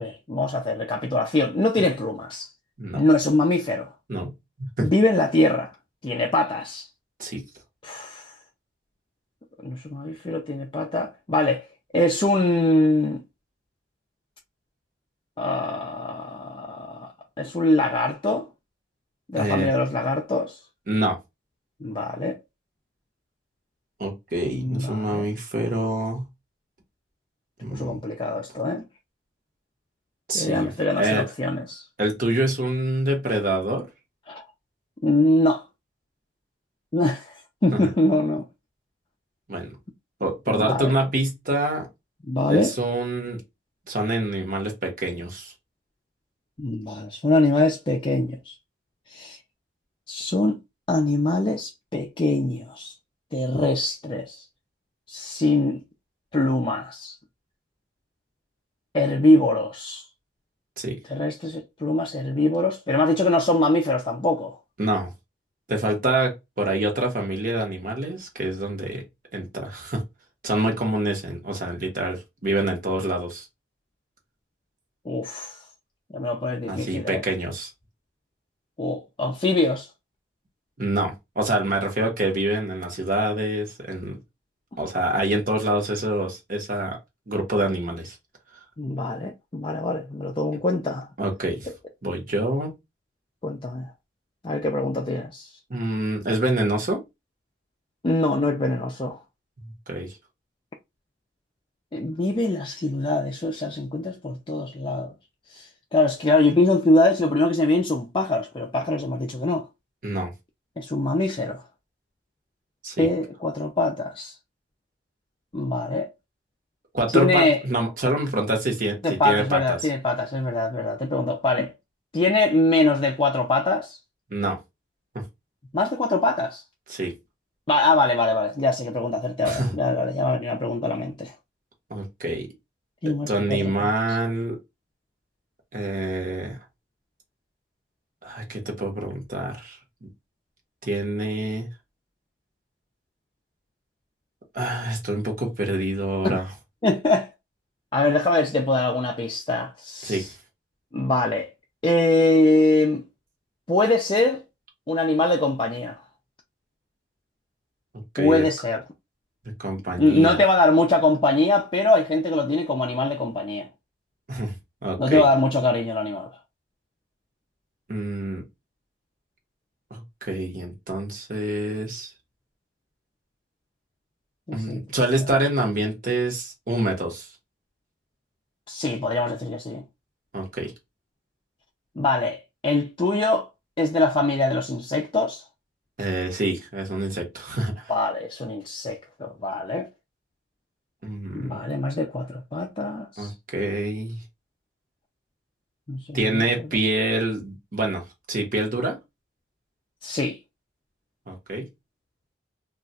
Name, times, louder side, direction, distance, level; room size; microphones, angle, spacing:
voice 1, 0.0-2.5 2.9-3.9 4.8-5.7 6.0-6.9 7.8-8.3 9.6-11.6 11.9-13.2 15.4-17.1 17.4-18.5 19.3-20.6 21.8-22.4 24.5-25.3 27.7-28.8 30.3-31.8 34.3-34.4 35.0-35.6 36.9-38.4 40.5-40.9 42.3-42.7 46.6-48.5 49.1-49.4 50.1-50.6 50.9-52.9 53.3-54.4 55.1-55.8 56.3-57.2 58.9-60.0 61.1-64.6 75.1-75.6 76.1-77.2 78.8-79.9 88.8-91.1 93.4-93.9 94.4-95.5 98.0-99.2 101.9-105.1 105.5-109.7 110.8-111.6 113.0-114.3 115.5-116.1 117.1-117.6 119.0-121.7 122.1-124.0 125.7-126.6 127.7-131.3 133.0-133.9 146.2-146.4 146.8-147.3 147.9-150.3 150.9-151.5 151.8-153.0 153.7-154.4 154.9-156.0 158.2-158.8 160.0-163.7 165.0-166.3 174.5-174.8 178.7-179.8 182.0-183.5 183.8-185.4 187.9-189.9 191.3-193.3 195.9-196.4 200.0-200.4, left 2 dB, 25° left, 0.4 m, -23 dB
voice 2, 4.6-4.9 7.2-7.4 19.4-19.7 20.9-21.2 24.0-26.2 27.6-28.0 30.3-30.7 31.0-31.2 32.0-33.9 37.7-37.9 39.5-39.8 40.2-41.9 42.5-43.4 43.9-45.5 60.8-61.0 64.8-65.1 65.7-69.0 69.3-70.0 70.4-73.5 76.7-77.7 80.8-84.2 84.8-87.0 87.3-88.2 91.2-91.7 92.0-92.7 95.7-97.0 99.6-100.2 110.0-110.3 112.8-113.1 116.9-119.8 124.3-124.6 125.1-125.2 126.9-127.2 129.4-129.7 131.9-132.5 133.1-134.6 135.7-136.6 138.2-140.1 140.8-141.7 144.5-146.5 150.0-150.3 157.9-158.4 159.6-160.4 164.3-164.6 164.8-165.2 167.9-168.4 169.9-172.1 174.5-177.3 180.3-180.7 186.0-187.9 191.0-191.6 193.2-194.2 196.1-198.0 198.3-199.0 201.3-201.7, right 1 dB, 45° right, 1.0 m, -26 dB
2.3 x 2.2 x 3.9 m
head